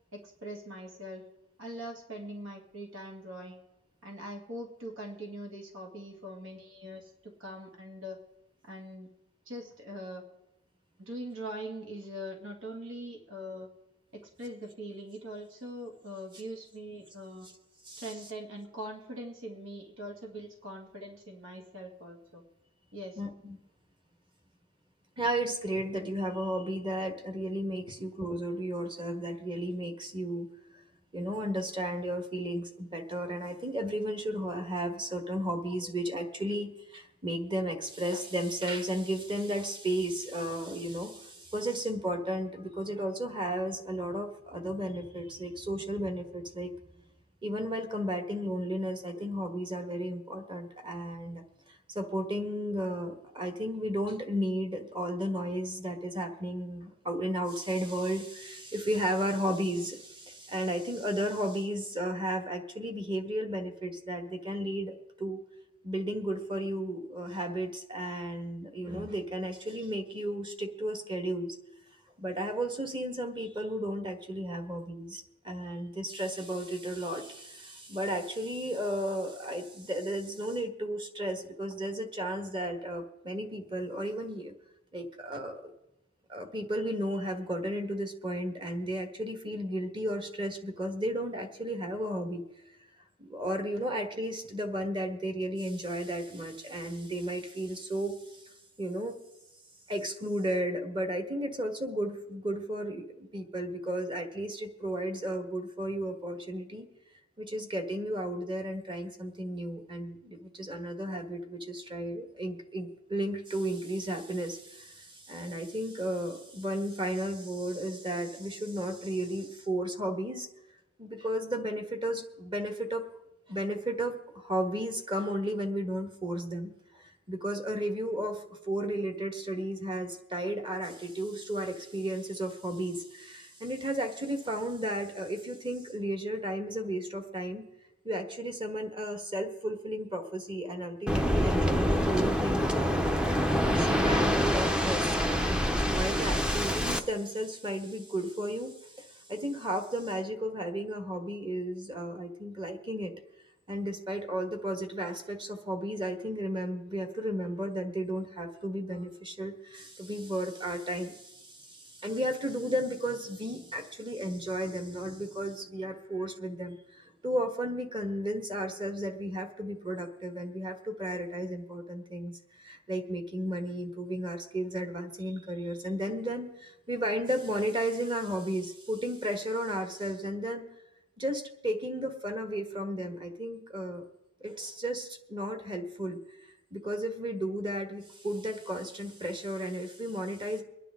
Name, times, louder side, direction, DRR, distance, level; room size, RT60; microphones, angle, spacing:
voice 1, 0.1-1.2 1.6-3.6 4.0-8.2 8.6-9.1 9.5-10.2 11.0-13.7 14.1-17.5 18.0-22.4 22.9-23.2, equal, 70° right, 1 dB, 2.1 m, -42 dB
voice 2, 23.2-23.6 25.2-30.5 31.1-46.7 47.4-65.4 65.8-71.5 72.2-84.5 84.9-85.7 86.3-92.4 93.2-98.5 98.8-99.2 99.9-106.9 107.4-120.5 121.0-123.1 123.5-137.6 138.0-142.9 143.7-153.1 153.7-180.6 181.2-184.0 184.4-190.6, right 1 dB, 25° right, 5 dB, 1.5 m, -34 dB
Waves surf, 141.1-147.0, equal, 5° right, 0.6 m, -26 dB
23.5 x 10.0 x 3.7 m, 0.90 s
head